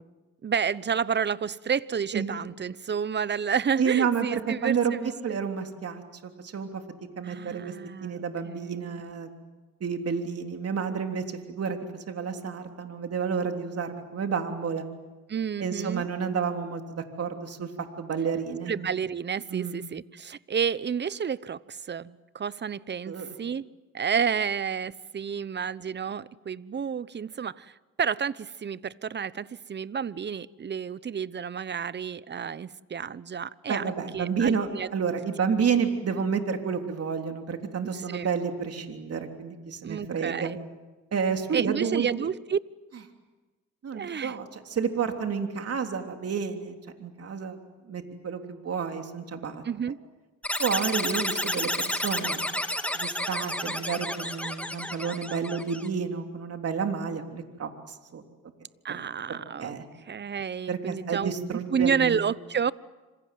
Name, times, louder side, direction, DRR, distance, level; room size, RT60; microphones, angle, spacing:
voice 1, 0.4-5.1 7.2-9.0 15.3-16.1 18.7-23.6 23.9-35.2 38.1-38.3 39.8-40.6 41.5-42.6 43.9-44.4 49.6-50.0 58.8-59.7 60.1-62.7, right 7 dB, 35° right, 19 dB, 0.9 m, -30 dB
voice 2, 3.8-4.9 5.2-6.8 7.2-7.7 8.0-9.3 9.8-11.8 12.1-14.8 15.6-18.7 19.5-19.8 23.0-23.3 33.7-40.5 41.1-42.1 43.8-47.6 47.9-49.6 50.6-52.4 52.9-58.2 59.6-59.8 60.7-62.2, right 6 dB, 55° right, 5 dB, 3.3 m, -30 dB
sound 1, 50.4-55.9, left 1 dB, 5° left, 2.6 m, -30 dB
27.0 x 27.0 x 7.7 m, 1.2 s
cardioid pair, 80°, 30 cm